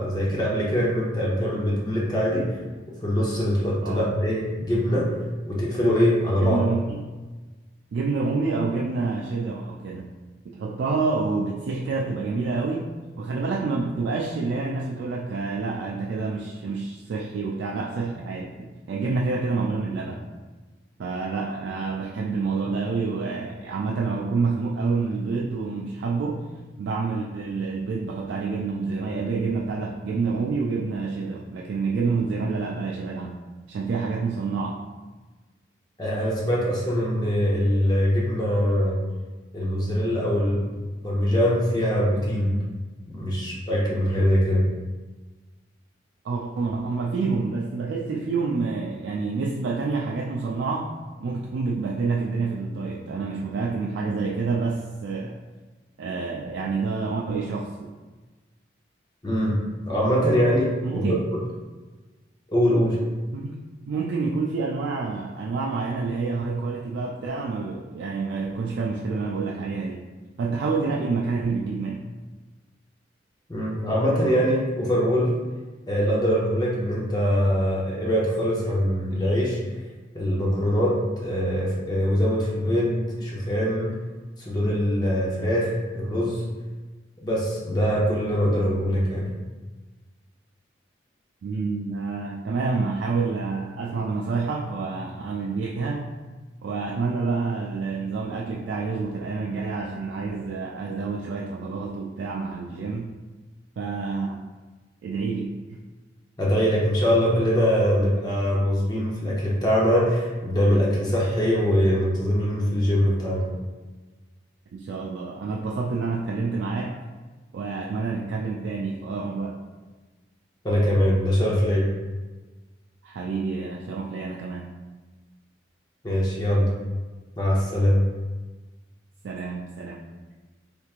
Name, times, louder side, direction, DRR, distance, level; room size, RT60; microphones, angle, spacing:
voice 1, 0.0-2.5 3.0-5.1 5.5-6.6 36.0-39.0 39.5-40.7 41.0-42.6 43.1-44.6 59.2-59.6 59.9-61.1 62.5-63.0 73.5-75.3 75.9-79.6 80.1-80.9 81.2-83.9 84.5-86.4 87.2-89.3 106.4-113.5 120.6-121.9 126.0-126.7 127.4-128.0, equal, 20° left, -5 dB, 0.7 m, -23 dB
voice 2, 6.3-7.0 7.9-10.1 10.4-20.2 21.0-26.5 26.8-33.4 33.7-34.8 46.2-50.9 51.2-55.4 56.0-57.9 60.8-61.3 63.3-63.6 63.9-70.1 70.4-72.1 91.4-96.1 96.6-103.1 103.8-104.4 105.0-105.6 114.7-117.0 117.5-119.6 123.0-124.7 129.2-130.0, right 4 dB, 75° right, -2 dB, 0.3 m, -28 dB
3.4 x 3.0 x 2.4 m, 1.3 s
head